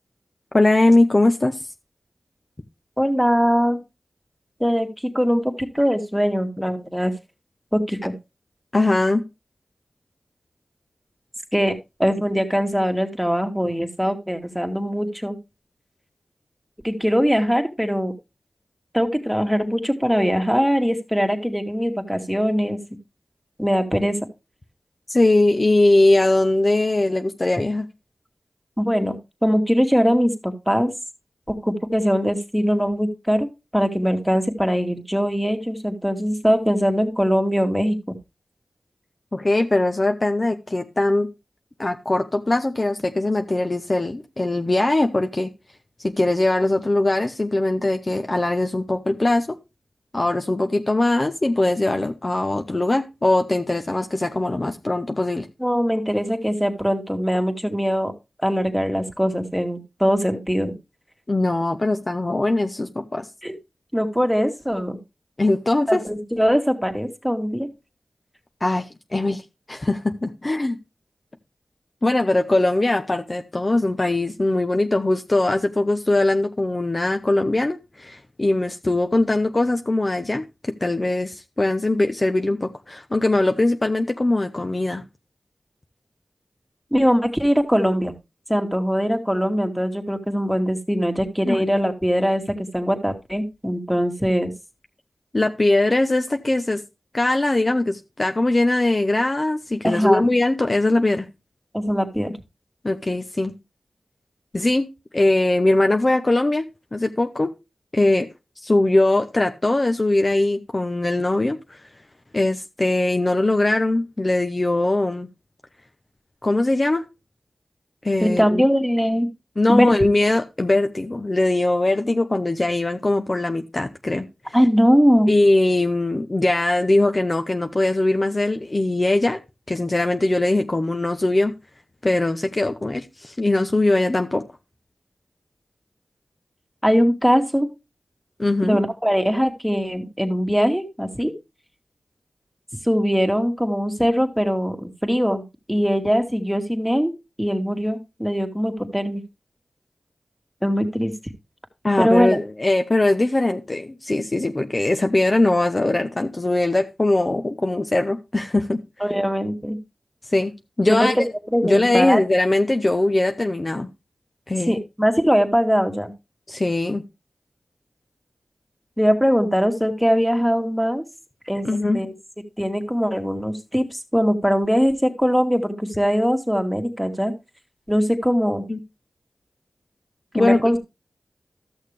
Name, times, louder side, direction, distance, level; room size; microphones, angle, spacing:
voice 1, 0.5-1.6 8.7-9.2 25.1-27.9 39.3-41.3 41.8-45.5 46.0-49.6 50.1-55.5 61.3-63.3 65.4-66.0 68.6-70.8 72.0-85.0 91.4-91.7 95.3-96.8 97.1-101.3 102.8-103.5 104.5-104.9 105.1-107.5 107.9-108.3 108.6-111.8 112.3-115.3 116.4-117.0 118.0-118.6 119.6-124.5 125.3-129.4 129.7-131.5 132.0-134.4 138.4-138.8 151.8-158.8 160.3-160.5 160.8-161.1 161.6-163.9 164.5-164.7 166.5-167.0 171.6-172.0 178.7-178.8 180.3-180.6, left 2 dB, 35° left, 0.9 m, -21 dB
voice 2, 3.0-3.8 4.6-7.1 7.7-8.1 11.5-15.4 16.8-18.1 18.9-22.8 23.6-24.2 28.8-30.9 31.5-33.5 33.7-38.1 55.6-58.1 58.4-60.7 63.4-63.6 63.9-65.0 65.9-67.7 86.9-88.1 88.5-94.5 99.8-100.3 101.7-102.3 118.2-119.3 119.7-119.9 124.5-125.3 136.8-137.7 138.6-141.3 142.8-145.4 145.7-147.1 147.4-149.2 150.6-151.1 152.0-152.4 159.0-159.8 160.9-161.2 161.5-162.2 164.7-166.1 169.0-171.0 171.5-171.7 171.9-172.1 172.6-177.3 177.9-178.7 180.3-180.8, equal, ahead, 2.0 m, -21 dB
13.5 x 6.4 x 3.4 m
cardioid pair, 45°, 0 cm